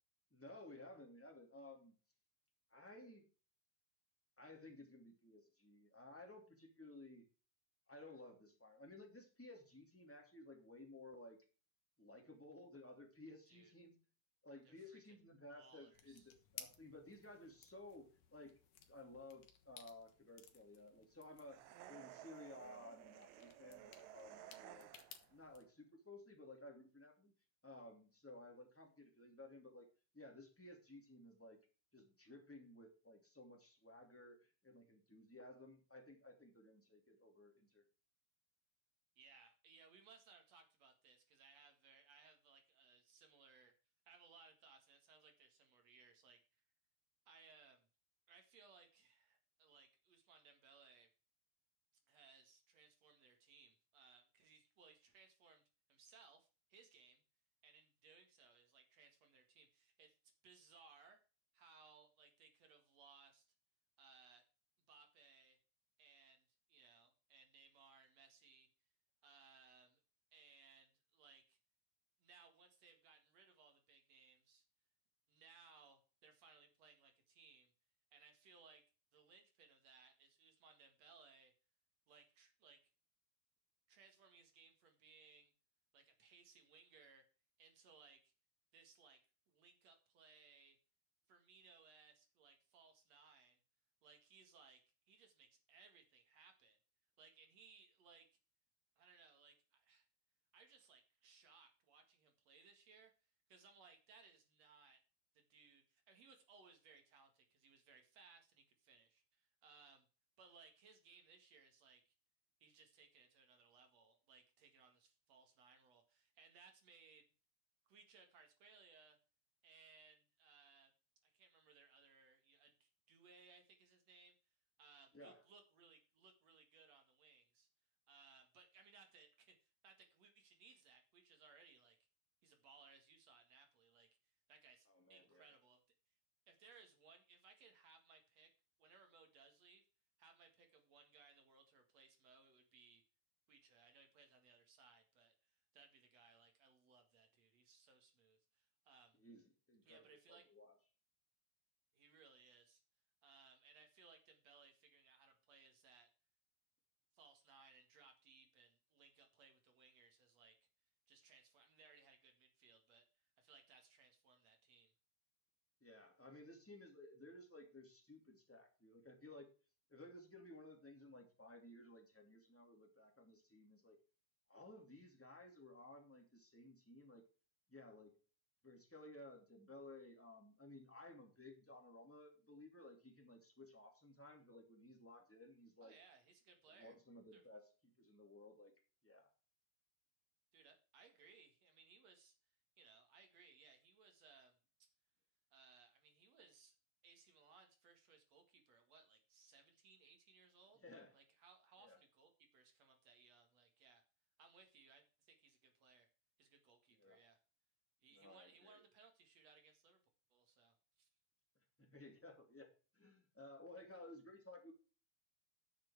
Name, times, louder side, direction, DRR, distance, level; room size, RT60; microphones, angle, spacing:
voice 1, 0.3-1.9 2.7-3.3 4.4-7.2 7.9-11.4 12.0-14.0 14.4-18.6 18.9-21.6 21.9-24.9 25.3-27.3 27.6-29.9 30.1-31.6 31.9-37.8 125.1-125.4 134.9-135.5 149.1-150.7 165.8-169.5 169.9-174.0 174.5-177.3 177.7-178.2 178.6-185.9 186.8-187.7 188.0-188.7 189.0-189.3 200.8-201.2 201.8-202.0 207.0-207.2 208.1-208.8 211.8-214.7, left 2 dB, 5° left, 2 dB, 1.9 m, -57 dB
voice 2, 14.6-15.0 15.5-16.3 39.2-43.7 44.1-46.4 47.3-47.9 48.3-51.1 52.1-55.6 55.9-57.2 57.6-60.1 60.4-61.2 61.5-63.4 64.0-64.4 64.9-65.6 66.0-68.7 69.2-70.0 70.3-71.6 72.2-74.6 75.3-77.7 78.1-78.8 79.1-81.5 82.1-82.8 83.9-85.5 85.9-87.2 87.6-88.3 88.7-89.2 89.5-90.8 91.3-93.6 94.0-94.8 95.1-96.8 97.2-98.4 99.0-100.1 100.5-103.1 103.5-105.0 105.5-110.1 110.4-112.0 112.6-117.3 117.9-119.2 119.6-120.9 121.2-124.3 124.8-127.7 128.1-132.0 132.4-134.1 134.5-135.8 136.5-138.5 138.8-139.8 140.2-143.0 143.5-149.2 149.8-150.5 151.9-152.8 153.2-156.1 157.1-160.6 161.1-164.9 185.8-186.9 187.3-187.4 190.5-192.3 192.8-194.6 195.5-196.7 197.0-200.8 201.1-204.0 204.4-206.1 206.4-207.4 208.0-210.0 210.3-211.1, right 5 dB, 55° right, 5 dB, 2.8 m, -66 dB
sound 1, 15.9-25.6, left 9 dB, 70° left, 2.6 m, -61 dB
sound 2, 21.5-25.3, right 14 dB, 80° right, 2.3 m, -57 dB
10.0 x 7.5 x 4.8 m, 0.35 s
omnidirectional pair, 3.9 m